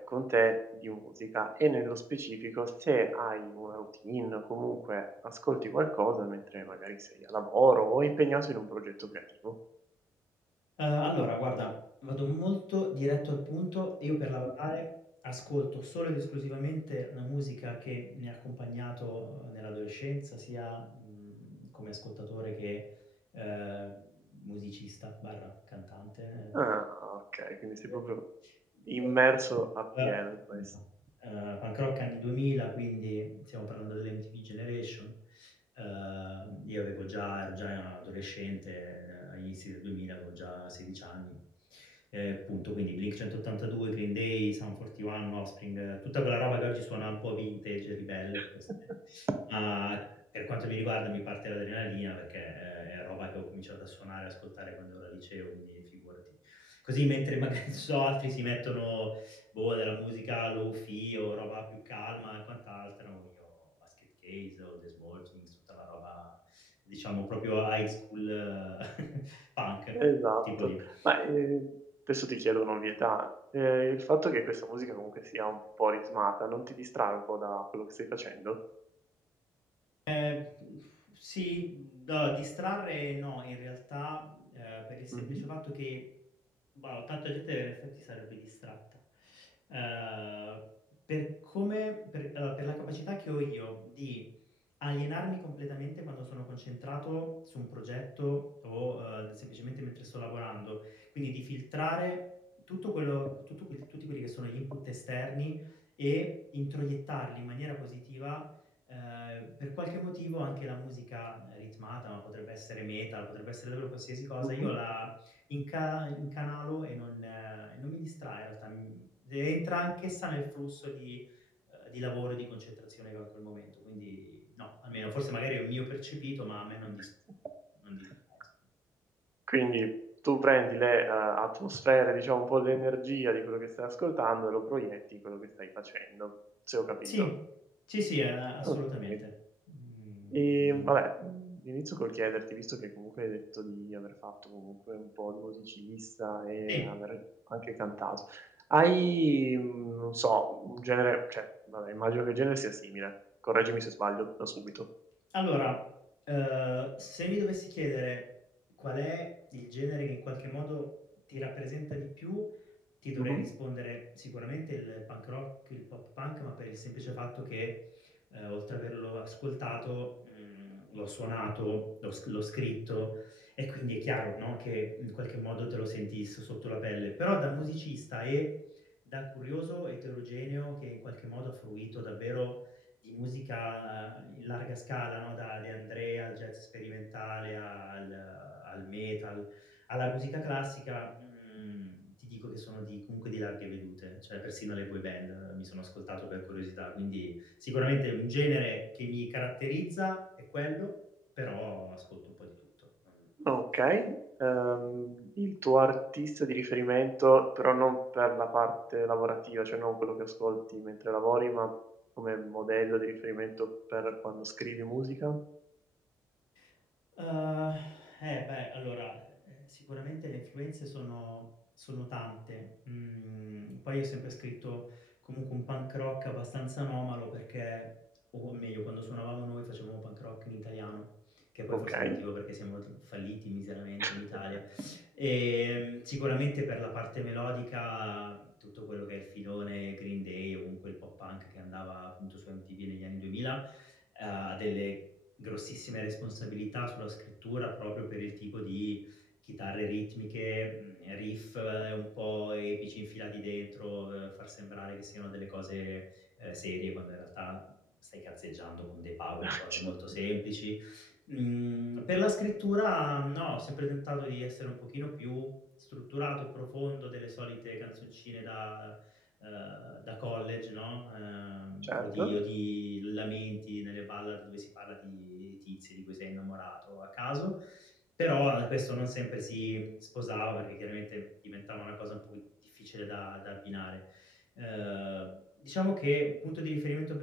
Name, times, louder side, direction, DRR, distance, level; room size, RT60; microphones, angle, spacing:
voice 1, 0.0-9.5 26.5-28.2 28.9-30.6 48.3-48.5 69.9-70.4 71.0-71.7 72.1-73.3 73.5-78.6 85.1-85.4 114.4-114.7 129.5-129.9 130.2-136.3 136.7-137.3 138.6-138.8 139.1-139.2 140.3-146.9 147.5-153.1 153.4-154.9 163.2-163.4 203.4-211.7 212.2-215.4 231.7-232.2 234.0-234.1 259.4-259.8 271.9-272.3, right 3 dB, 35° right, 9 dB, 0.4 m, -31 dB
voice 2, 10.8-11.7 12.0-14.9 15.2-22.8 23.3-26.5 27.9-28.0 28.4-29.1 29.9-30.1 30.5-30.8 31.2-41.4 41.7-48.7 49.1-50.0 50.3-56.1 56.4-63.7 64.2-69.9 70.5-71.1 80.1-86.0 86.8-88.8 89.2-90.6 91.1-94.2 94.8-102.2 102.7-108.4 108.9-121.2 121.7-127.1 127.8-128.4 137.0-137.3 137.9-139.3 139.7-140.9 146.7-146.9 155.3-155.8 156.3-158.2 158.8-160.9 161.3-162.5 163.0-167.7 168.0-178.5 179.1-182.5 183.0-200.2 200.5-200.9 201.4-202.5 203.0-203.3 216.6-216.7 217.1-221.5 221.8-227.9 228.3-231.1 231.5-245.0 245.4-247.1 247.4-257.6 258.1-265.5 265.9-268.9 269.4-277.9 278.2-287.2, left 1 dB, 80° left, 1 dB, 0.6 m, -37 dB
2.7 x 2.3 x 2.6 m, 0.74 s
supercardioid pair, 60°, 8 cm